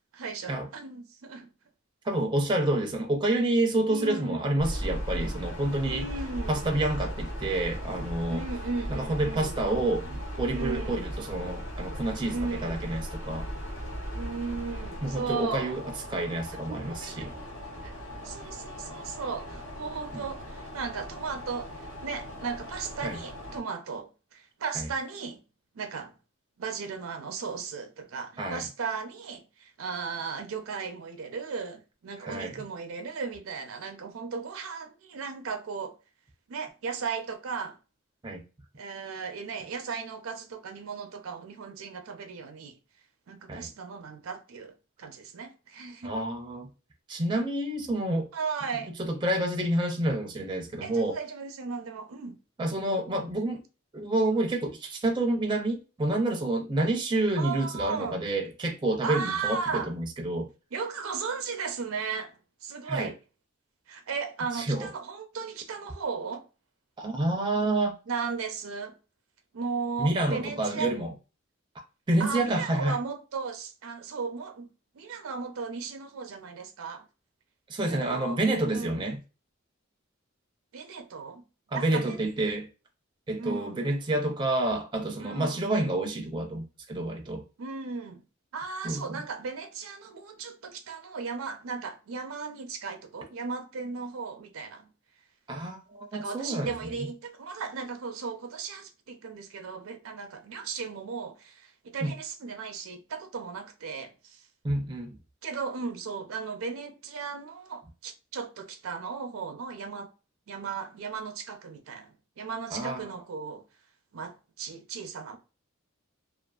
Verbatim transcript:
いや、多分おっしゃる通りで、そのお粥に相当するやつもありますし、やっぱりその本当にパスタビアンカって言って、あの、なんか本当にパスタをオリーブオイルとその、あの粉チーズかけただけのやつとか、もう本当にお粥扱いのやつとかもありますし。そうそうそうそう。もうほんと、なんかトマト、ね、なんかパスタはい、にトマト、パスはい、タになんかバジルのあのソースとか、パはい、スタにあー魚介も入れる、なんかおはい、肉も入れるみたいな、なんかほんとご飯になんかこう、ね、野菜とか、はい、えーね、野菜のおかずとか煮物とかを日本人が食べるように、なんかはい。パスタのなんかっていう感じですね。ああ、ちなみに、その、はい。ちょっとプライバシー的な話になるかもしれないですけどえ、全然も、大丈夫ですよ、なんでも。うん。あ、その、まあ、僕は主に結構北と南、もうなんならその何州にルーツがあるのかあで結構食あ、べるもの変わってくると思うんあですけど、ー、よくご存知ですね。すごい。はい。え、あの、一応、北の、本当に北の方ああ、なんです。もう、ベミラノとかネチア、よりも、あ、ベネツィあ、アか、ミラノはいはい。はもっとし、あ、そう、も、ミラノはもっと西の方じゃないですか。そうですね、あの、ベあの、ネトですようん。ね。ベネトあ、なんベネトって言っかベネ、て、えっと、ベうん、ネツィアとか、あとその、まあ、うん、白ワインが美味しいところだと思うんですけど、割と。うん。ああ、そう、なんかベネチアのもうちょっと北の山、なんか山に近いとこ、山手の方みたいな。ああ、なんかそうな私、でもね、んですね。行った、まだ、なんかこう、そう、今年初めて行くんですけど、べ、あ、なんか、両親ももう、イタリアに住んでないし、行ったこともなくて、うんうん。けど、うん、そう、あの、ベネチアのきちょっと北の方の山、山、山の近くみたいな。山の近くの、あこう、ま、ち、小さな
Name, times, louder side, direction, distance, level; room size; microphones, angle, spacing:
voice 1, 0.1-1.5 3.9-4.6 5.8-6.8 8.3-9.6 10.5-11.1 12.3-12.8 14.1-15.8 16.7-17.3 17.8-17.9 18.2-25.4 25.7-26.1 26.6-36.0 36.5-37.8 38.8-42.8 43.3-46.1 48.3-48.9 50.8-52.4 57.4-58.2 59.0-59.9 60.7-63.2 63.9-66.5 68.1-69.0 69.5-70.9 72.2-74.7 74.9-77.0 77.9-78.4 78.7-79.0 80.7-81.4 81.7-82.2 83.4-83.8 85.2-85.6 87.6-88.2 88.5-94.9 96.1-104.4 105.4-110.1 110.5-113.6 114.1-115.4, right 5 dB, 85° right, 0.5 m, -36 dB
voice 2, 2.0-6.1 6.5-8.4 8.9-12.4 12.6-13.5 15.0-15.8 16.1-17.3 23.0-23.2 24.7-24.9 28.4-28.6 32.2-32.5 38.2-38.4 43.5-43.7 46.0-46.7 47.1-48.3 49.0-51.2 52.6-53.6 53.9-60.5 62.8-63.1 64.5-64.9 67.0-67.9 70.0-71.1 72.1-73.0 77.7-79.2 81.7-82.7 83.3-87.4 88.8-89.2 95.5-96.7 102.0-102.1 104.6-105.2 112.7-113.1, right 1 dB, 20° right, 0.4 m, -28 dB
sound 1, 4.6-23.6, equal, 75° left, 1.3 m, -38 dB
2.5 x 2.4 x 2.3 m
head